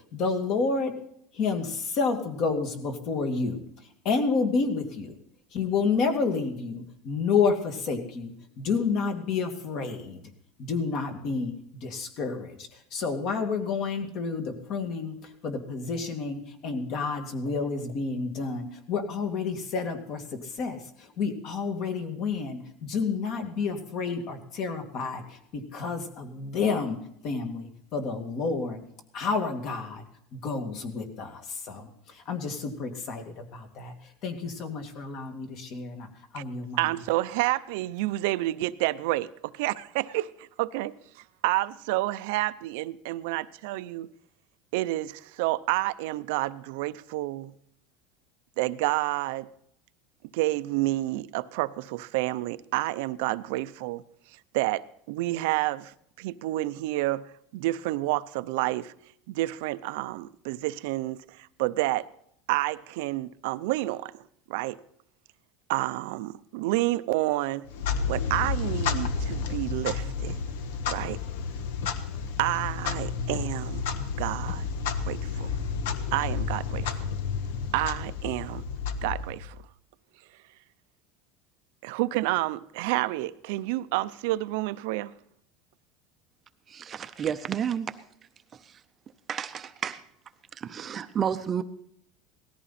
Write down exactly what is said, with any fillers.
The Lord himself goes before you and will be with you. He will never leave you nor forsake you. Do not be afraid. Do not be discouraged. So while we're going through the pruning for the positioning and God's will is being done, we're already set up for success. We already win. Do not be afraid or terrified because of them, family, for the Lord, our God, goes with us. So I'm just super excited about that. Thank you so much for allowing me to share. And I, I'll yield my I'm mind. So happy you was able to get that break. Okay. Okay. I'm so happy. And, and when I tell you, it is so, I am God grateful that God gave me a purposeful family. I am God grateful that we have people in here, different walks of life, different um, positions, but that I can um, lean on, right? Um, lean on when I need to be lifted, right? I am God grateful. I am God grateful. I am God grateful. Who can, um, Harriet, can you um, seal the room in prayer? Yes, ma'am. Most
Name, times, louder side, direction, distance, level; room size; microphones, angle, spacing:
voice 1, 0.1-1.0 1.3-3.7 4.0-5.2 5.5-10.2 10.6-11.5 11.8-15.2 15.4-28.8 29.1-30.0 30.3-33.9 34.2-36.1 36.3-36.8, left 4 dB, 45° left, 2.3 m, -30 dB
voice 2, 36.8-44.1 44.7-47.5 48.6-49.5 50.3-54.0 54.5-58.9 59.3-62.1 62.5-64.2 64.5-64.8 65.7-67.7 68.1-70.4 70.9-71.2 72.4-73.9 74.2-74.6 74.9-75.5 76.1-77.0 77.7-78.6 79.0-79.6 81.8-85.1, right 18 dB, 70° right, 0.6 m, -29 dB
Clock, 67.7-79.6, left 5 dB, 85° left, 1.3 m, -31 dB
voice 3, 86.7-87.9 89.3-90.0 90.6-91.6, right 8 dB, 25° right, 0.6 m, -31 dB
18.5 x 14.0 x 4.2 m
cardioid pair, 155°, 0 cm